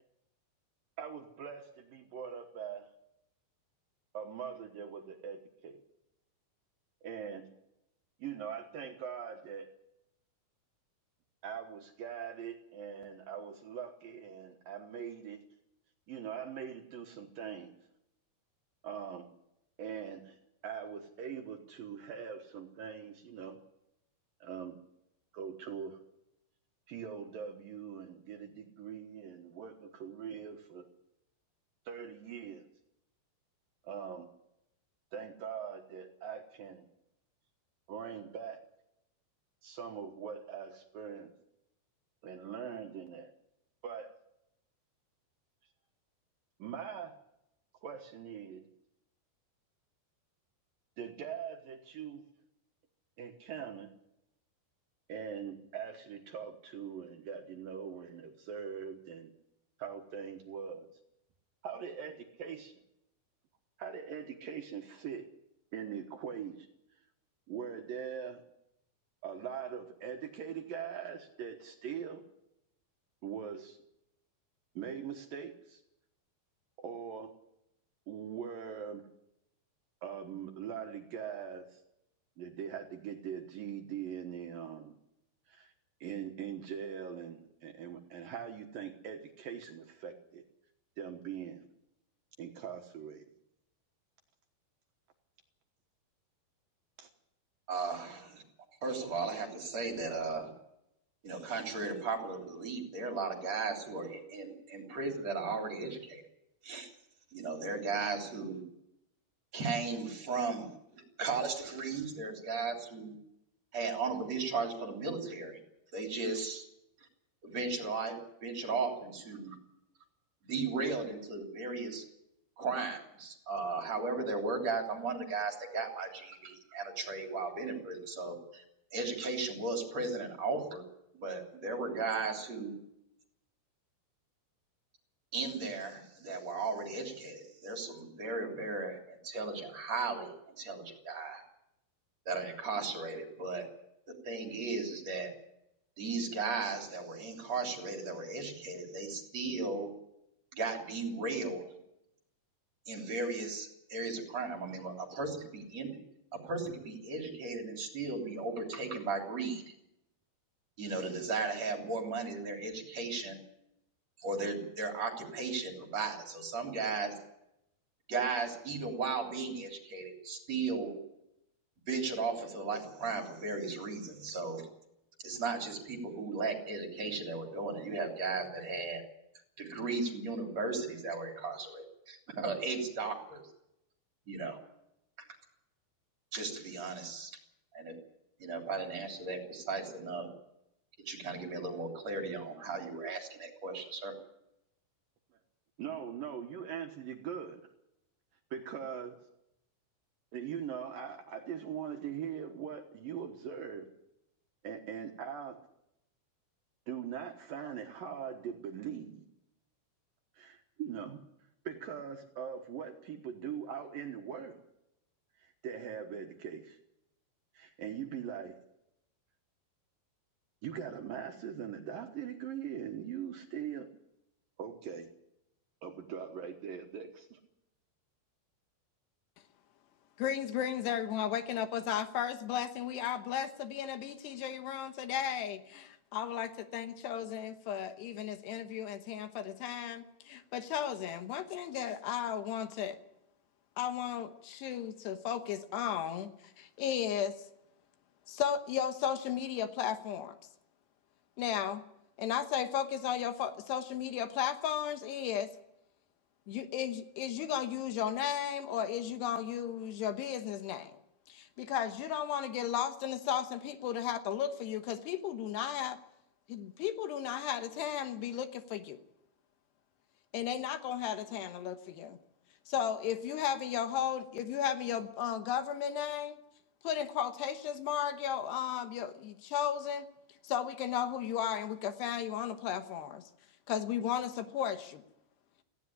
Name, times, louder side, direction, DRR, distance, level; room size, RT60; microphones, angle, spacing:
voice 1, 1.0-2.9 4.1-5.8 7.0-7.5 8.2-9.7 11.4-15.4 16.1-17.7 18.8-19.3 19.8-20.4 20.6-23.6 24.4-24.8 25.3-26.0 26.9-30.9 31.9-32.6 33.8-34.3 35.1-36.9 37.9-38.6 39.6-41.3 42.2-43.3 43.8-44.1 46.6-47.2 47.8-48.7 51.0-52.2 53.2-53.9 55.1-59.3 59.8-60.9 61.6-62.8 63.8-65.3 65.7-66.7 67.5-68.4 69.2-72.2 73.2-73.8 74.8-75.8 76.8-77.3 78.1-79.0 80.0-81.8 82.4-84.9 85.5-85.7 86.0-90.4 91.0-91.7 92.4-93.3 97.0-97.1 195.8-197.6 198.5-199.2 200.3-203.9 204.6-205.6 206.9-209.3 210.3-211.2 211.6-214.6 215.4-216.8 217.5-218.6 220.6-223.9 224.6-225.1 225.8-227.4, right 8 dB, 65° right, 4 dB, 2.6 m, -42 dB
voice 2, 97.7-98.4 98.8-100.5 101.2-106.2 106.6-106.9 107.3-108.6 109.5-113.1 113.7-115.6 115.9-116.6 117.0-117.1 117.4-119.6 120.4-122.0 122.6-128.6 128.9-130.8 131.1-132.8 135.3-141.4 142.3-143.7 144.1-145.3 146.0-149.9 150.5-151.6 152.9-156.0 156.3-159.7 160.8-163.4 164.2-167.1 168.1-171.0 171.9-174.7 175.2-179.0 179.6-183.4 184.3-184.6 185.2-185.3 186.3-187.3 187.7-188.0 188.4-190.3 191.0-194.1, right 4 dB, 40° right, 2 dB, 4.1 m, -36 dB
voice 3, 230.2-243.0 243.8-246.3 246.6-247.4 248.3-250.4 251.4-251.8 252.2-255.5 256.5-260.9 261.3-266.0 266.5-269.0 270.3-272.2 272.7-276.4 276.8-280.1 280.4-283.2 283.7-285.0, left 9 dB, 75° left, 9 dB, 3.2 m, -34 dB
17.5 x 16.0 x 9.9 m, 0.81 s
omnidirectional pair, 5.0 m